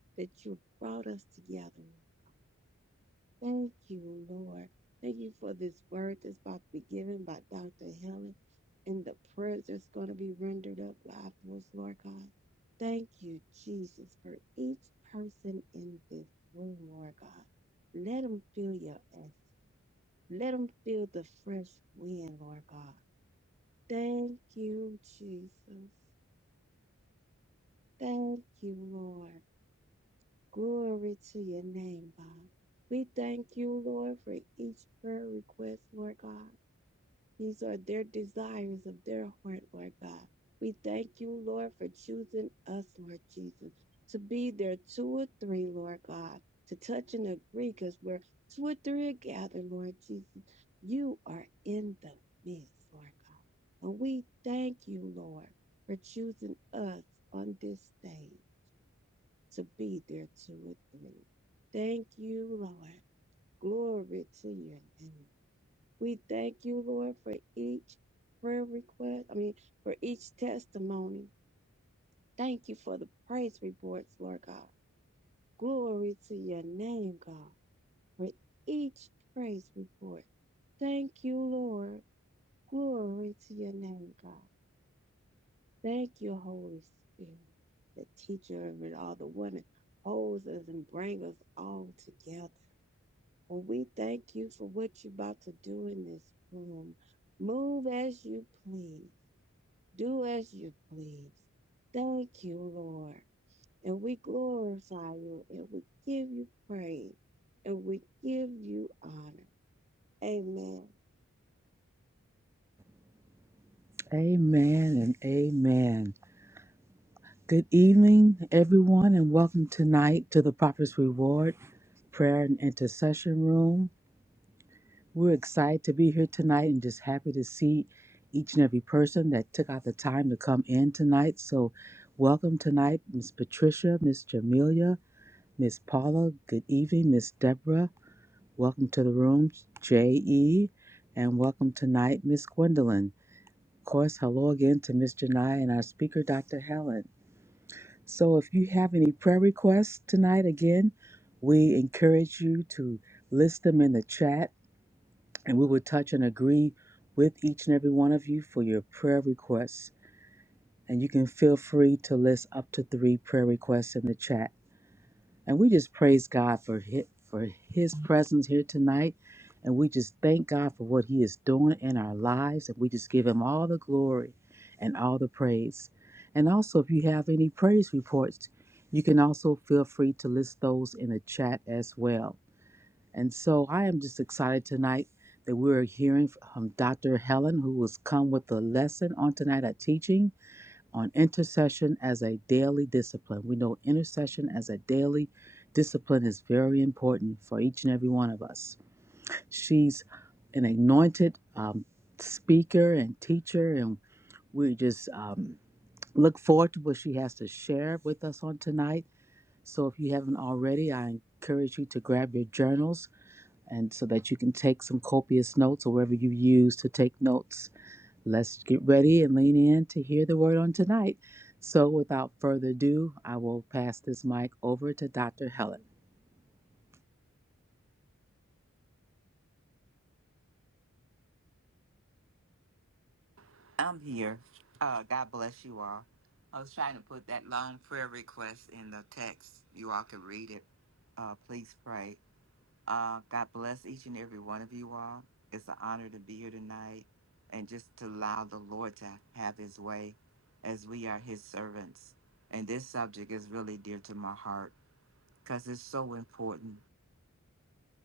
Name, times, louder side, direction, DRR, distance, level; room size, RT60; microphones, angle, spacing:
voice 1, 0.2-2.0 3.4-4.7 5.0-8.3 8.9-12.3 12.8-14.8 15.1-16.3 16.5-17.4 17.9-19.3 20.3-21.7 22.0-23.0 23.9-25.9 28.0-29.4 30.5-32.5 32.9-34.7 35.0-36.5 37.4-40.3 40.6-43.7 44.1-46.4 46.7-48.2 48.5-50.2 50.8-52.2 52.4-52.7 52.9-53.4 53.8-55.5 55.9-57.0 57.3-58.4 59.5-61.2 61.7-63.0 63.6-65.2 66.0-67.8 68.4-69.5 69.8-71.3 72.4-74.7 75.6-77.5 78.2-78.3 78.7-79.1 79.4-80.2 80.8-82.0 82.7-84.4 85.8-86.8 87.2-87.4 88.0-89.6 90.0-91.9 92.3-92.5 93.5-96.2 96.5-96.9 97.4-99.1 99.9-101.3 101.9-103.2 103.8-107.1 107.6-109.5 110.2-110.9, right 1 dB, 30° right, 1.2 m, -39 dB
voice 2, 114.1-116.1 116.5-116.6 117.2-121.7 122.1-123.9 125.1-135.0 135.6-137.9 138.6-143.4 143.9-147.0 147.7-154.5 155.5-159.9 160.2-160.3 160.9-164.5 165.5-167.1 167.3-178.4 178.9-182.3 183.1-198.8 199.2-200.3 200.5-201.8 202.2-204.0 204.5-205.5 206.1-209.0 209.7-225.8, right 1 dB, 10° right, 0.4 m, -26 dB
voice 3, 233.4-236.0 236.5-240.6 241.2-242.2 242.9-245.3 245.5-247.0 247.5-250.1 250.6-252.1 252.5-254.7 255.5-256.9, right 4 dB, 65° right, 1.3 m, -38 dB
open air
head